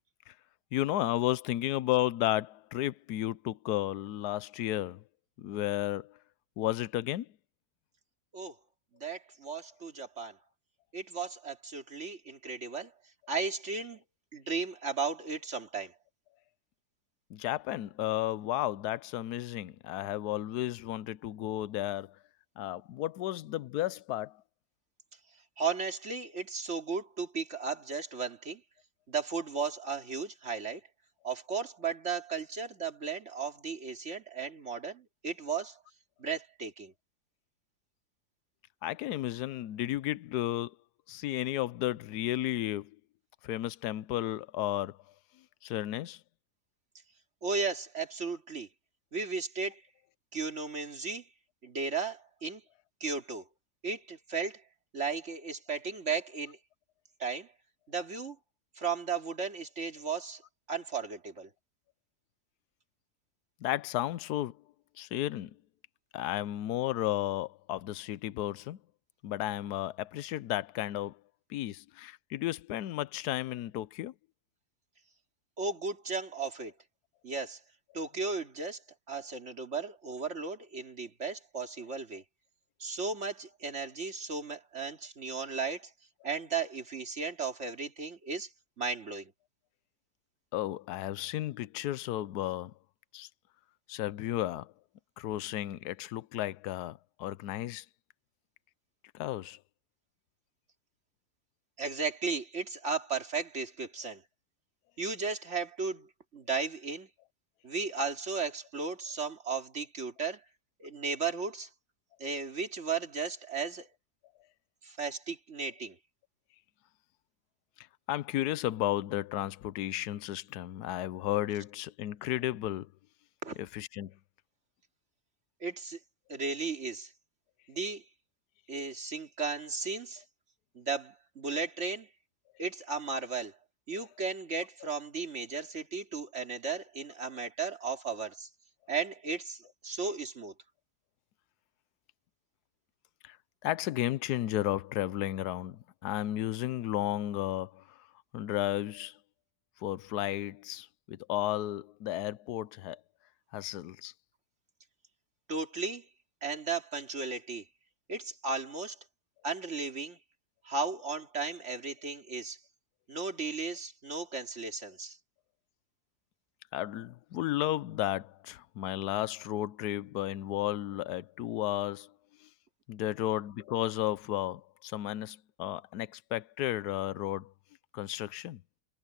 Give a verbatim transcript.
You know, I was thinking about that trip you took uh, last year. Where was it again? Oh, that was to Japan. It was absolutely incredible. I still dream about it sometime. Japan. Uh, wow, that's amazing. I have always wanted to go there. Uh, what was the best part? Honestly, it's so good to pick up just one thing. The food was a huge highlight, of course, but the culture, the blend of the ancient and modern, it was breathtaking. I can imagine. Did you get to see any of the really famous temple or ceremonies? Oh, yes, absolutely. We visited Kyonomenji Dera in Kyoto. It felt like spitting back in time. The view from the wooden stage was unforgettable. That sounds so serene. I'm more uh, of the city person, but I am uh, appreciate that kind of peace. Did you spend much time in Tokyo? Oh, good chunk of it. Yes, Tokyo is just a cerebral overload in the best possible way. So much energy, so much neon lights, and the efficient of everything is mind blowing. Oh, I have seen pictures of uh, S- Shibuya crossing. It's look like uh, organized chaos. Exactly, it's a perfect description. You just have to dive in. We also explored some of the cuter neighborhoods, eh, which were just as fascinating. I'm curious about the transportation system. I've heard it's incredible efficient. It's really is. The eh, Shinkansen, the bullet train, it's a marvel. You can get from the major city to another in a matter of hours, and it's so smooth. That's a game changer of traveling around. I'm using long uh, drives for flights with all the airport ha- hassles. Totally, and the punctuality. It's almost unrelieving how on time everything is. No delays, no cancellations. I would love that. My last road trip uh, involved uh, two hours detour because of uh, some unex- uh, unexpected uh, road construction.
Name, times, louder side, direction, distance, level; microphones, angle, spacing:
voice 1, 0.7-5.0 5.4-6.1 6.6-7.3 17.3-22.1 22.6-24.3 38.8-40.7 41.1-42.9 43.4-45.0 45.6-46.2 63.6-64.5 65.0-65.5 66.1-68.8 69.2-71.2 71.5-74.1 90.5-92.7 93.1-93.3 93.9-94.7 95.2-97.8 99.1-99.6 117.8-122.9 123.7-124.1 134.8-134.9 143.2-143.4 143.6-147.8 148.3-149.2 149.8-153.0 153.5-154.1 166.7-172.1 172.9-177.5 177.9-178.6, left 14 dB, 75° left, 1.2 m, -33 dB
voice 2, 9.0-10.4 10.9-12.9 13.3-14.0 14.3-15.9 25.6-28.6 29.1-30.8 31.2-35.8 36.2-36.9 47.4-48.7 49.1-49.8 50.3-51.3 51.6-52.6 53.0-53.4 53.8-54.6 54.9-56.6 57.2-57.5 57.9-58.4 58.8-60.4 60.7-61.5 75.6-76.7 77.2-77.6 77.9-78.8 79.1-82.2 82.8-85.9 86.2-88.5 88.8-89.3 101.8-104.2 105.0-107.1 107.6-110.4 110.8-111.7 112.2-113.9 114.8-116.0 123.4-123.6 125.6-126.0 126.3-127.1 127.7-128.0 128.7-130.2 130.7-132.1 132.6-133.6 133.9-138.5 138.9-140.5 155.5-156.0 156.4-157.6 158.1-159.0 159.4-160.2 160.6-162.6 163.1-165.2, right 4 dB, 45° right, 3.0 m, -35 dB
omnidirectional pair, 1.8 m